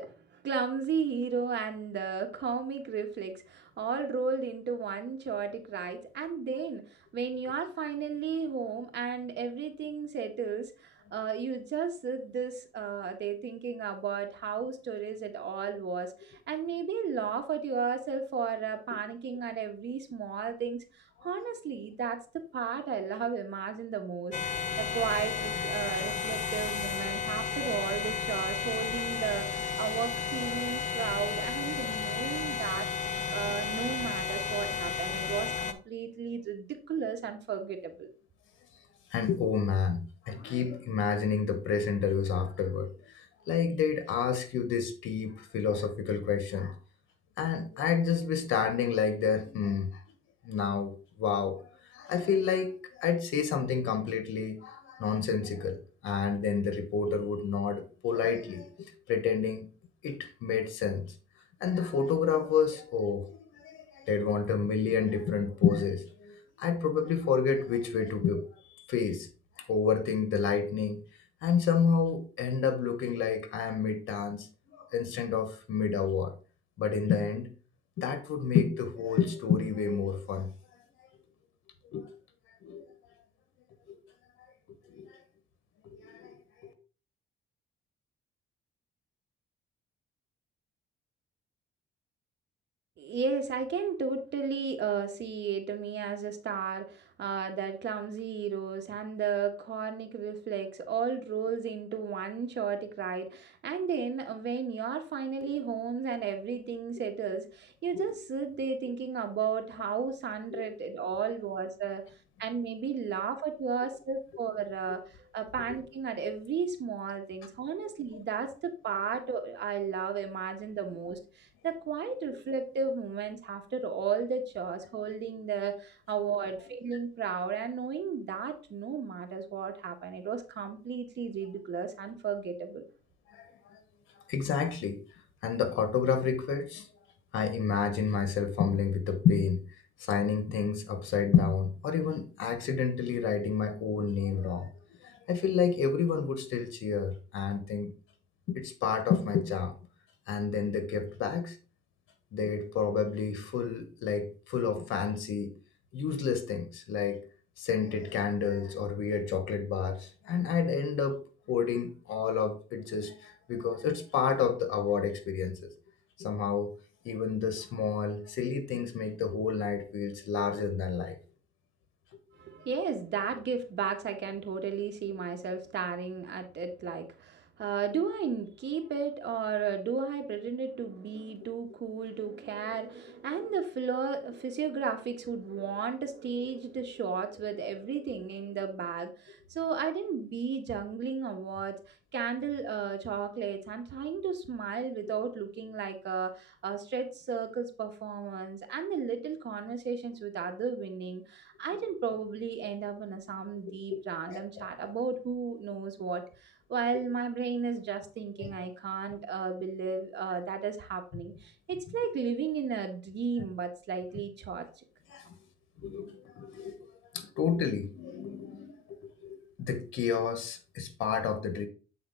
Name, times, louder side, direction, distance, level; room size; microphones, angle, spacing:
voice 1, 0.0-22.2 22.5-32.9 33.3-38.1 93.0-112.0 112.4-115.0 115.3-132.8 172.4-214.6, right 6 dB, 60° right, 1.5 m, -34 dB
sound 1, 24.3-35.7, left 6 dB, 40° left, 0.9 m, -33 dB
voice 2, 39.1-46.7 47.4-50.0 50.4-59.7 60.0-61.1 61.6-68.5 68.9-69.3 69.6-71.0 71.4-74.5 74.8-76.3 76.8-77.5 78.0-80.5 81.9-82.1 82.6-82.9 83.9-84.0 84.9-85.1 85.8-86.7 107.9-108.1 110.5-110.7 133.3-133.8 134.3-135.0 135.4-136.9 137.3-139.6 140.0-144.7 145.0-147.9 148.5-149.7 150.3-151.6 152.3-155.5 155.9-157.2 157.6-161.2 161.5-165.7 166.2-166.7 167.0-171.2 203.9-204.0 204.3-205.0 208.4-208.6 209.1-209.2 215.1-215.3 215.8-216.8 217.1-221.7, left 7 dB, 85° left, 1.2 m, -30 dB
8.0 x 4.2 x 3.9 m
cardioid pair, 90°, 20 cm